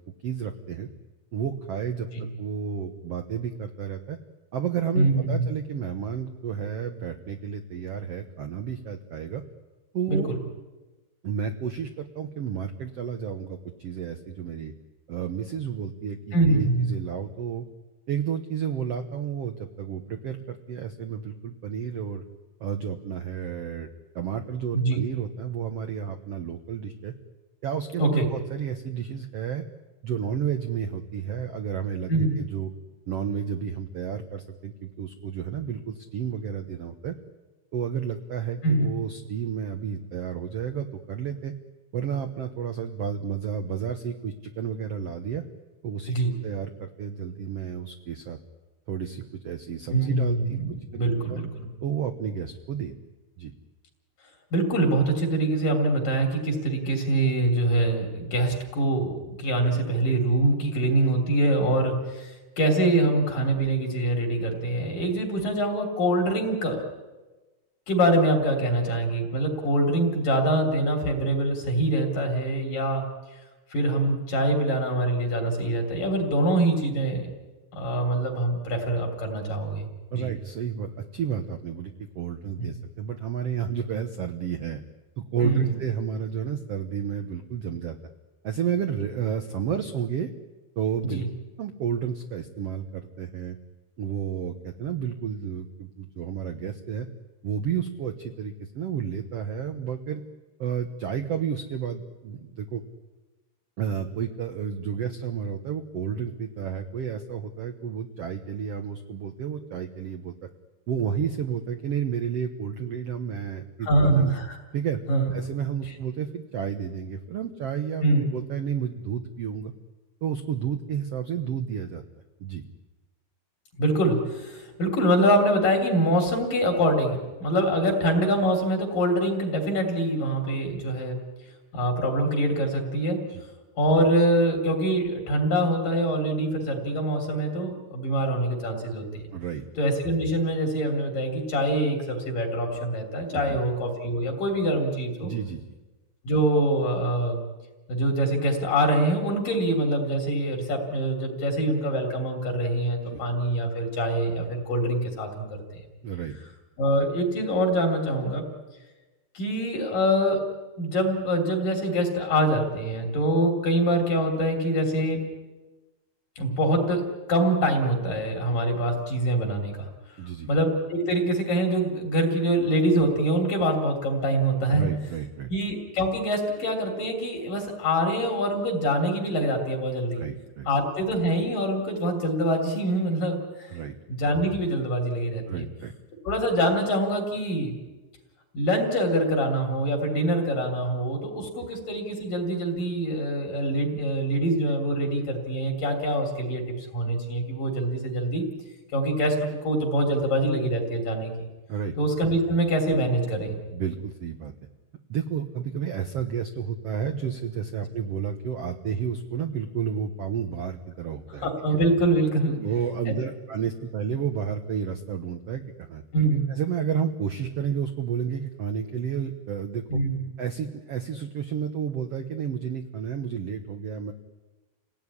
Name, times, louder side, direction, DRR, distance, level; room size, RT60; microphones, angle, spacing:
voice 1, 0.2-0.9 1.3-4.2 4.5-9.4 9.9-10.3 11.2-14.7 15.1-17.6 18.1-22.2 22.6-23.9 24.1-27.1 27.6-29.6 30.0-32.7 33.1-37.1 37.7-41.5 41.9-45.4 45.8-46.2 46.4-48.4 48.9-51.4 51.8-52.9 53.4-53.5 80.1-84.8 85.2-88.0 88.4-90.3 90.8-91.3 91.6-93.6 94.0-97.1 97.4-100.2 100.6-102.8 103.8-110.3 110.9-114.3 114.7-115.0 115.3-119.7 120.2-122.0 122.4-122.6 133.3-133.4 139.3-139.6 143.3-143.6 145.2-145.7 153.1-153.2 156.0-156.3 170.2-170.5 174.7-175.5 180.2-180.7 183.7-183.9 185.5-185.9 201.7-201.9 203.7-204.5 205.1-211.5 212.5-216.0 216.5-220.0 220.4-224.1, right 8 dB, 80° right, 7 dB, 1.3 m, -31 dB
voice 2, 4.9-5.5 10.1-10.4 16.3-16.9 24.7-25.0 28.0-28.3 32.1-32.4 38.6-38.9 46.1-46.3 49.9-51.7 54.5-66.9 67.9-73.0 73.7-77.3 77.7-80.3 82.6-82.7 85.4-85.8 91.0-91.3 113.8-114.6 115.1-115.3 118.0-118.2 123.8-131.2 131.7-133.3 133.8-139.0 139.8-145.3 146.2-147.4 147.9-155.8 156.8-158.4 159.3-160.4 160.8-165.2 166.4-169.9 170.5-174.9 175.5-180.2 180.7-183.7 184.1-185.6 186.2-187.8 188.5-198.5 198.9-201.3 202.0-203.6 211.4-212.6 213.1-213.3 216.1-216.5 219.9-220.2, right 1 dB, 60° left, 1 dB, 4.8 m, -24 dB
29.0 x 18.0 x 9.9 m, 1.2 s
omnidirectional pair, 4.6 m